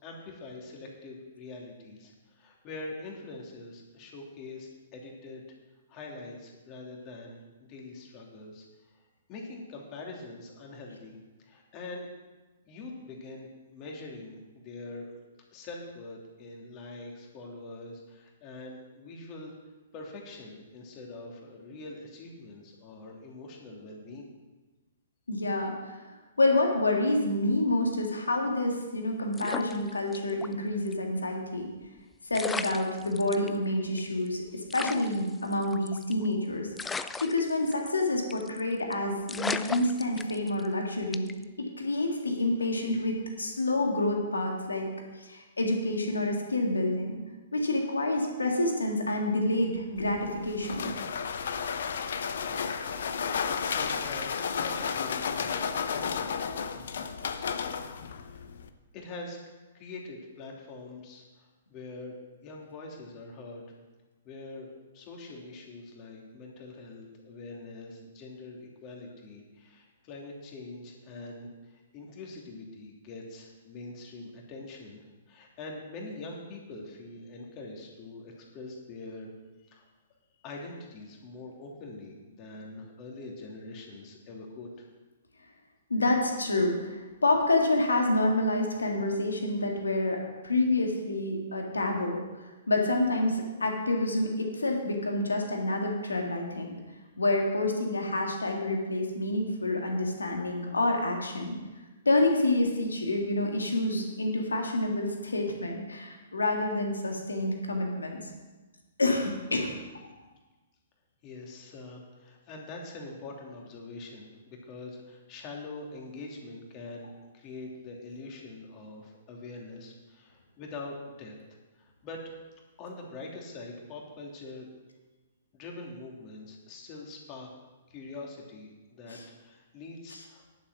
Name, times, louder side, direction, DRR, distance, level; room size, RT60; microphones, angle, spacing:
voice 1, 0.0-5.4 5.9-8.6 9.3-11.2 11.4-12.1 12.7-15.1 15.5-19.5 19.9-24.3 52.4-57.7 58.1-58.3 58.9-59.4 59.7-63.7 64.2-75.0 75.3-79.3 79.6-79.9 80.4-84.9 111.2-121.4 121.8-122.3 122.8-124.7 125.5-127.5 127.9-130.4, left 2 dB, 35° left, 0 dB, 2.7 m, -44 dB
voice 2, 25.3-31.7 32.3-41.3 41.6-44.9 45.2-47.2 47.5-50.9 85.9-90.2 90.4-92.2 92.7-96.8 97.2-101.6 102.1-108.2 109.0-109.7 129.1-129.2 130.1-130.2, left 2 dB, 80° left, 1 dB, 1.9 m, -28 dB
sound 1, 29.3-30.5 30.9-31.0 32.0-32.1 32.3-33.5 34.0-34.1 34.3-34.4 34.7-36.3 36.8-38.0 38.3-38.6 38.9-39.0 39.3-40.7 41.1-41.4, left 4 dB, 10° left, 0.4 m, -36 dB
sound 2, 50.0-58.7, left 6 dB, 60° left, 0.8 m, -33 dB
11.0 x 7.2 x 6.1 m, 1.2 s
figure-of-eight pair, 120°, 0 cm